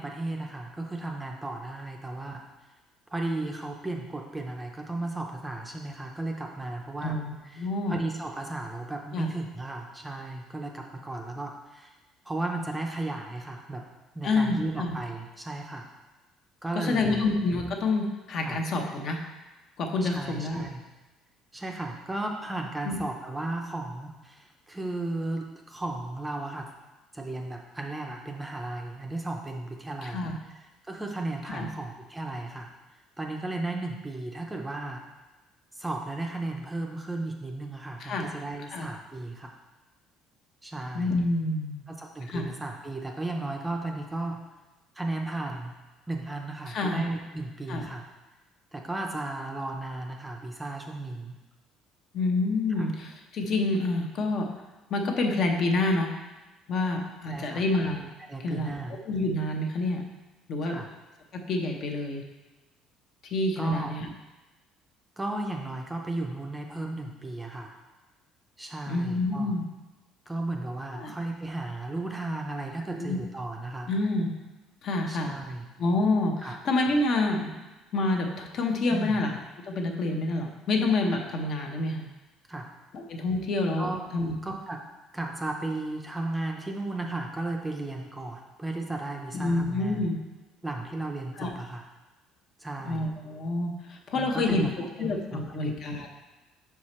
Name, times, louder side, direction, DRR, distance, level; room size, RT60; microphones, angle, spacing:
voice 1, 0.0-2.4 3.1-7.2 7.4-11.9 12.2-13.8 14.1-15.9 16.6-17.2 18.4-18.6 20.0-20.8 21.5-26.7 27.1-30.2 30.5-32.7 33.2-35.0 35.7-39.5 40.6-41.1 41.9-44.4 45.0-45.7 46.1-48.0 48.7-51.4 52.8-52.9 57.3-57.6 58.2-59.0 60.6-60.9 63.6-63.9 65.2-67.7 68.6-69.5 70.3-73.9 75.1-75.6 76.4-76.6 78.9-79.2 82.5-82.7 83.8-84.1 84.4-84.8 85.1-90.1 90.6-91.9 92.6-93.1 94.1-94.7 95.0-95.7, right 2 dB, 10° right, 2 dB, 0.6 m, -35 dB
voice 2, 7.0-8.0 9.1-9.3 14.2-14.9 16.8-19.2 19.8-20.6 22.8-23.0 30.0-30.4 31.5-31.7 38.0-38.3 38.7-38.9 40.9-41.8 42.3-42.5 46.7-47.1 47.7-47.8 52.1-54.5 54.9-56.1 56.7-58.1 58.4-58.7 59.1-60.1 60.5-60.8 61.3-62.2 63.2-64.1 68.9-69.6 70.9-71.1 72.9-73.2 73.9-74.3 74.8-75.3 75.8-77.5 77.9-79.3 79.7-82.1 82.9-84.3 89.3-90.2 91.4-91.5 92.8-96.1, left 2 dB, 50° left, 3 dB, 0.8 m, -28 dB
5.8 x 4.7 x 4.2 m, 1.1 s
cardioid pair, 145°, 0 cm